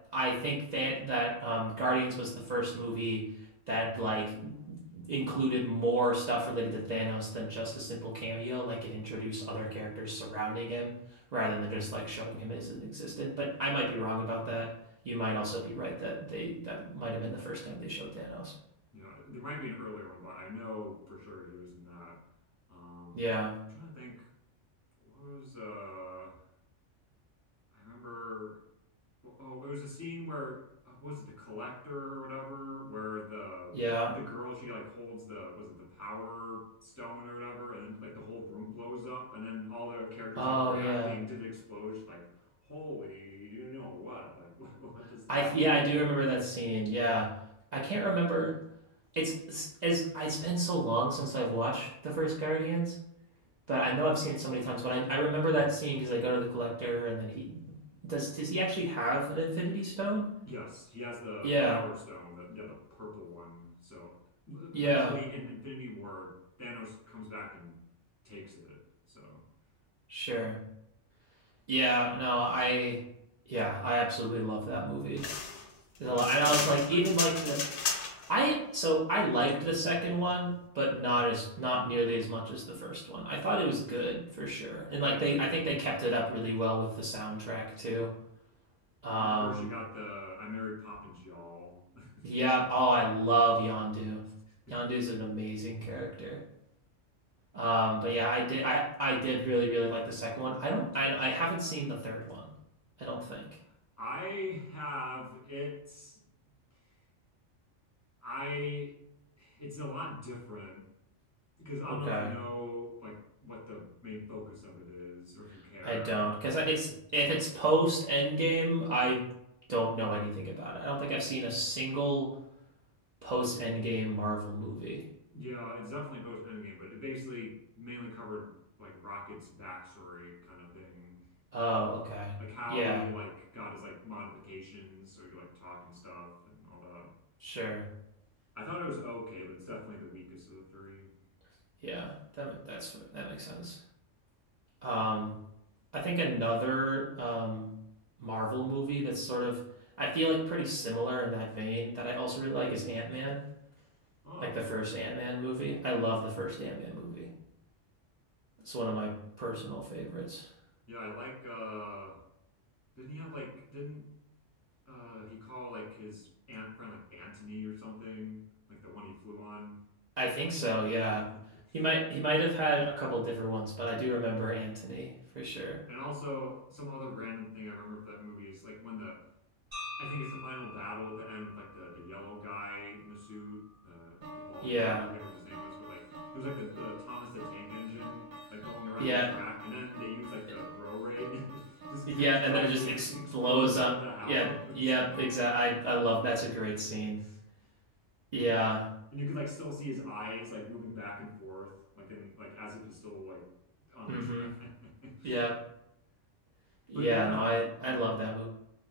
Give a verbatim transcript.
I think that that um, Guardians was the first movie that like included more stuff related to Thanos than just a simple cameo. Like it introduced other characters surrounding him rather than just like showing him as it existed. But I might be wrong about that. You might also be right that they that might have been the first time they showed Thanos. You know, there might be an earlier one, but I know for sure he was in that. Um, yeah. I'm trying to think. What was uh? I remember. Oh, there was a scene where uh, was it the Collector or whatever, where the yeah the girl she like holds the was it the Power Stone or whatever, and then like the whole room blows up, and then all the characters oh, like, yeah. to the explosion. Like, holy, you know what? Like, what, what is that? I yeah, I do remember that scene. Yeah, I can't remember. It's as it's been so long since I've watched the first Guardians, but I know I've seen it so many times. But I, I remember that scene because I go to the Collector, and then he. Does does he actually have an Infinity Stone? Yes, he has the yeah. Power Stone, the, yeah, the purple one. So yeah, in Infinity War, Thanos comes back and takes it. So sure. Yeah, no, I yeah, I absolutely love that movie. And I was like, even like the I so I liked the second one, but not as not nearly as much as the first one. I thought it was good for sure, and like they, I think they kept it up really well with the soundtrack too. Um, you got the I Married Poppins Y'all. Yeah. Oh, I love Yondu. Yondu's an amazing character. Um, but yeah, I did. I, I did really really like the second one. I don't. I I haven't seen the third one. I don't think. I have. It's. I, it's a lot different because I don't okay. know like what the main focus of it is or if you care. I don't because it's if it's post Endgame, I don't know anything about it. I don't think I've seen a single post Endgame Marvel movie. Yeah, it's definitely post Endgame, but it basically mainly covered like Rocket's backstory kind of thing. Oh, okay. Like how yeah. he like got his like modifications, so he could like talk and stuff and all that. Sure. I thought it was okay, but it's definitely the weakest of the three. Yeah, that that's that makes sense. Um, I think another um, Marvel movie that's sort of I feel like pretty similar in that vein that I also really like is Ant-Man. Oh. Like the first Ant-Man movie. I love the first Ant-Man movie. It's one of my personal favorites. Yeah, I like. Uh, didn't he have like? Didn't uh, he call like his ant friend like Antony or something? Like the one he flew on. I think so. Yeah. He might he might have had a couple different ones, but I do remember Antony for sure. And also some other random thing I remember from that movie is like when the I think it's the final battle at the end, like the, the yellow guy in the suit. Uh, yeah. I don't know what his name was, but like it was like the, the Thomas the Tank Engine, like going around yeah. the track, and then they use like the throw ray. Yeah, and then it just explodes up. Yeah, yeah, exactly. I I love that's a great scene. Yeah. And you can like still see his eyes like moving back and forth, like in like as if he's still like on the mm-hmm. Yeah. But yeah, no, I, I love that movie.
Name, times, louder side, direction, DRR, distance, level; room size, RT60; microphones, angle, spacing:
voice 1, 0.1-14.7 15.0-18.5 23.1-23.5 33.7-34.2 40.4-41.1 45.3-47.3 47.7-48.5 49.1-53.0 53.7-57.8 58.0-60.3 61.4-61.8 64.7-65.2 70.1-70.6 71.7-73.0 73.5-75.2 76.0-77.6 78.0-88.1 89.0-89.7 92.2-94.2 94.7-96.4 97.5-102.5 103.0-103.5 112.1-112.3 115.8-119.2 119.7-122.3 123.2-125.0 131.5-132.4 132.7-133.0 137.4-137.9 141.8-143.8 144.8-145.3 145.9-147.7 148.2-149.6 150.0-153.4 154.4-157.3 158.6-160.5 170.2-171.2 171.7-175.8 184.6-185.1 189.0-189.3 192.1-193.9 194.2-194.5 194.7-197.2 198.3-198.9 204.1-204.5 205.2-205.5 206.9-208.5, right 1 dB, 70° right, -5 dB, 0.4 m, -31 dB
voice 2, 18.9-22.2 22.7-23.2 23.7-24.3 25.0-26.4 27.7-28.6 29.2-33.8 34.1-45.9 60.5-64.1 64.5-66.3 66.6-67.8 68.2-68.8 69.1-69.4 76.0-77.4 82.0-82.2 85.0-85.5 89.2-92.2 94.7-94.8 103.7-106.2 108.2-108.9 109.4-110.8 111.6-116.2 125.3-128.5 128.8-131.2 132.4-137.1 138.5-141.1 154.2-155.0 160.9-162.2 163.0-164.0 164.9-168.4 168.7-169.8 170.3-170.5 171.1-171.2 175.9-179.2 180.0-194.8 195.1-195.2 197.2-197.4 198.6-198.7 199.1-203.5 203.9-205.4 206.9-208.1, left 2 dB, 20° left, -5 dB, 0.5 m, -42 dB
sound 1, 75.2-78.3, left 5 dB, 70° left, 0.8 m, -34 dB
sound 2, 179.7-183.8, left 3 dB, 45° right, 1.9 m, -47 dB
sound 3, 184.2-196.4, right 2 dB, 85° right, 1.1 m, -48 dB
3.2 x 2.4 x 2.5 m, 0.78 s
omnidirectional pair, 1.3 m